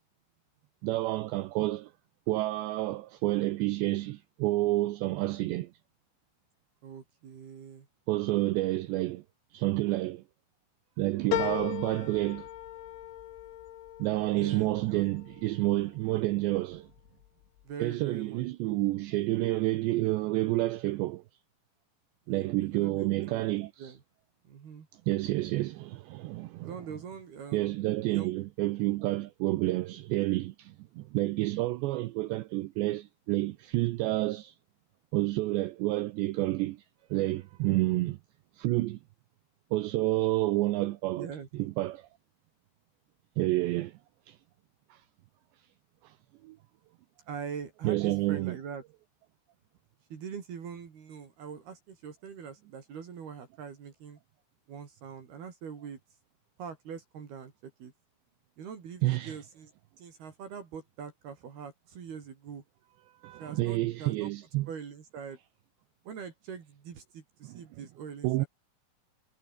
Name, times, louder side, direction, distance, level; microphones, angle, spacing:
voice 1, 0.8-1.9 2.3-5.7 8.1-9.2 9.5-10.2 11.0-12.5 14.0-16.9 17.8-21.2 22.3-23.9 24.9-26.8 27.5-34.5 35.1-36.8 37.1-38.2 38.6-39.0 39.7-41.3 41.5-42.1 43.4-44.0 44.3-44.4 44.9-45.0 46.0-46.1 46.4-46.6 47.8-48.6 59.0-59.4 63.2-64.7 67.4-67.6 68.2-68.5, right 18 dB, 85° right, 2.5 m, -29 dB
voice 2, 6.8-7.9 14.4-15.1 17.6-18.8 22.3-23.5 23.8-24.0 24.4-24.9 26.6-27.8 28.1-28.4 41.1-41.5 47.3-48.8 50.1-54.2 54.7-56.0 56.6-57.9 58.6-59.7 60.0-62.6 63.4-64.3 64.7-65.4 66.0-68.5, right 7 dB, 50° right, 4.8 m, -43 dB
sound 1, 11.3-16.1 16.6-17.3 17.6-17.7, left 13 dB, 90° left, 4.7 m, -37 dB
omnidirectional pair, 6.0 m